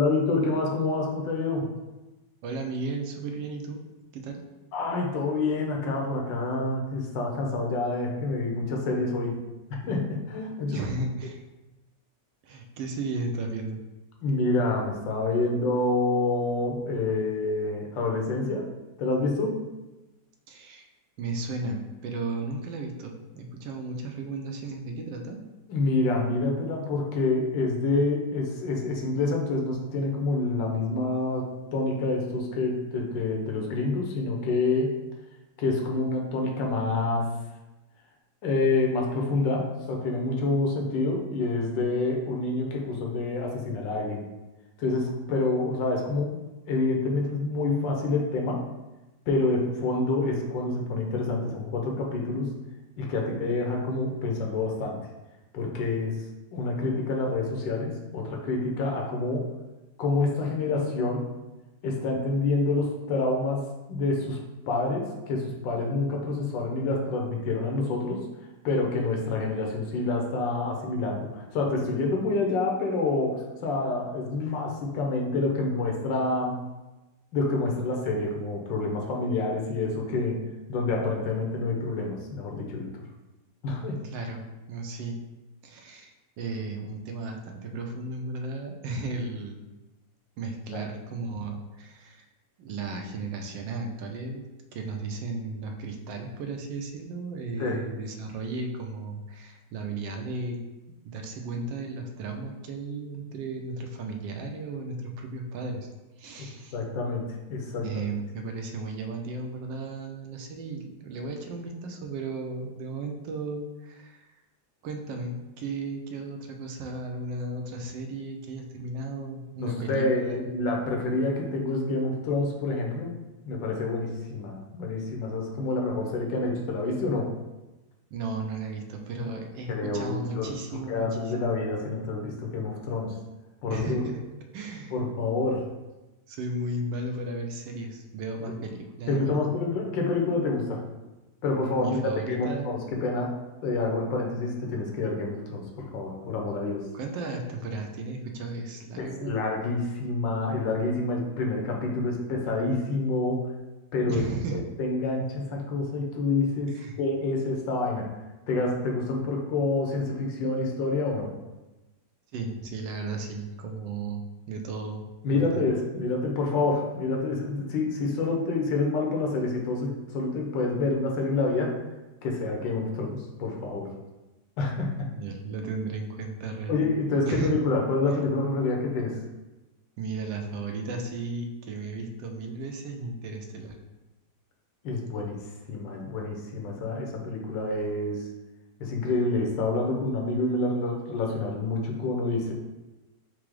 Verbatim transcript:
Víctor, ¿qué más? ¿Cómo vas? ¿Cómo te ha ido? Hola Miguel, súper bien. ¿Y tú? ¿Qué tal? Ay, todo bien acá, por acá. Estaba cansado ya de que me vi muchas series hoy. Muchos capítulos. ¿Qué serie estás viendo? Mira, me estaba viendo eh, Adolescencia. ¿Te la has visto? Me suena, pero nunca la he visto. He escuchado muchas recomendaciones. ¿De qué trata? Mira, míratela porque es de, es, es, es inglesa, entonces no tiene como la misma tónica de estos que de, de- de los gringos, sino que, que es como una tónica más eh, más profunda, o sea, tiene mucho sentido y es de un niño que acusó de asesinar a alguien. Entonces, pero, o sea, es como, evidentemente es muy fácil el tema, pero el fondo es cuando se pone interesante. Son cuatro capítulos y que a ti te deja como pensando bastante, porque es una crítica a las redes sociales, otra crítica a cómo, cómo esta generación está entendiendo los traumas de sus padres, que sus padres nunca procesaron y las transmitieron a nosotros, pero que nuestra generación sí la está asimilando. O sea, te estoy yendo muy allá, pero, o sea, es básicamente lo que muestra, lo que muestra la serie, como problemas familiares y eso que, donde aparentemente no hay problemas, mejor dicho, Víctor. Claro, no, sí. Eh, un tema bastante profundo en verdad. El mezclar como las generaciones actuales que nos dicen los cristales, por así decirlo, Sí, eh, desarrolle como la habilidad de darse cuenta de los traumas que hay entre nuestros familiares o nuestros propios padres. exactamente, Eh, exactamente. Me parece muy llamativa en verdad la serie y le voy a echar un vistazo, pero de momento cuéntame, ¿qué, qué otra cosa, alguna otra serie que hayas terminado? No ¿Una sé, película? la preferida que tengo es Game of Thrones, por ejemplo. Me parece buenísima, buenísima. Esa es como la mejor serie que han hecho. ¿Te la viste o no? No, no la he visto, pero he escuchado Creo, Dios, ¿tú muchísimo, qué haces de la muchísimo. vida si no te has visto Game of Thrones? Por Dios, por favor. Soy muy malo para ver series, veo más películas ¿Te en gusta más verdad. película? ¿Qué película te gusta? Pero por favor, Mi mírate Game of favorita, Thrones. Qué pena, te hago el paréntesis, te tienes que ver Game of Thrones, por favor, por amor a Dios. ¿cuántas temporadas tiene? He escuchado que es Es largo. larguísima, es larguísima. El primer capítulo es pesadísimo, pero después te engancha esa cosa y tú dices, ¿qué es esta vaina? ¿Te, gas- te gusta un poco ciencia ficción, historia o no? Sí, sí, la verdad sí, como de todo me gusta Mírate ver. ese, mírate por favor, mírate ese. Si, si solo te, si eres malo con las series y todo, si solo te puedes ver una serie en la vida, que sea Game of Thrones, por favor. Ya, lo tendré en cuenta Oye, realmente. entonces, ¿qué película? ¿Cuál es la película preferida que tienes? Mira, la favorita sí que me he visto mil veces, Interestelar. Es buenísima, es buenísima. Esa, esa película es, es increíble. Estaba hablando con un amigo y me la rela- relacionaron mucho con Odyssey.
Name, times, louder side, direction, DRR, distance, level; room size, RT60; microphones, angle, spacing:
voice 1, 0.0-1.7 4.7-9.4 9.8-10.8 14.2-18.7 19.0-19.6 25.7-34.9 35.6-37.3 38.4-44.2 44.8-46.4 46.7-48.6 49.3-52.5 53.0-55.0 55.5-56.2 56.5-59.5 60.0-61.3 61.8-63.6 63.9-64.4 64.7-68.3 68.6-76.6 77.3-80.4 80.7-82.9 83.6-84.0 90.7-90.8 97.6-97.8 106.7-108.0 119.6-123.1 123.4-127.3 129.7-130.5 130.9-133.2 133.6-134.0 134.9-135.7 138.4-138.6 139.1-140.8 141.4-143.3 143.6-146.9 149.0-153.5 153.9-154.2 154.5-158.1 158.5-161.3 165.2-171.8 172.2-173.9 174.6-175.1 176.7-179.2 184.8-185.4 185.7-188.3 188.8-192.5, left 3 dB, 90° left, 1 dB, 1.5 m, -27 dB
voice 2, 2.4-3.8 4.1-4.4 10.7-11.4 12.4-13.8 20.5-20.9 21.2-25.4 84.1-84.4 84.7-85.2 85.6-89.6 90.4-92.3 92.6-100.6 101.0-105.9 106.2-106.8 107.8-114.2 114.8-120.4 128.1-131.6 133.7-134.2 134.5-135.0 136.3-139.5 141.8-142.7 146.9-149.4 154.1-154.6 156.7-157.0 162.3-164.2 164.5-165.6 175.1-176.9 177.3-177.5 180.0-183.8, right 3 dB, 90° right, 3 dB, 1.4 m, -34 dB
4.7 x 2.0 x 4.6 m, 1.1 s
omnidirectional pair, 1.9 m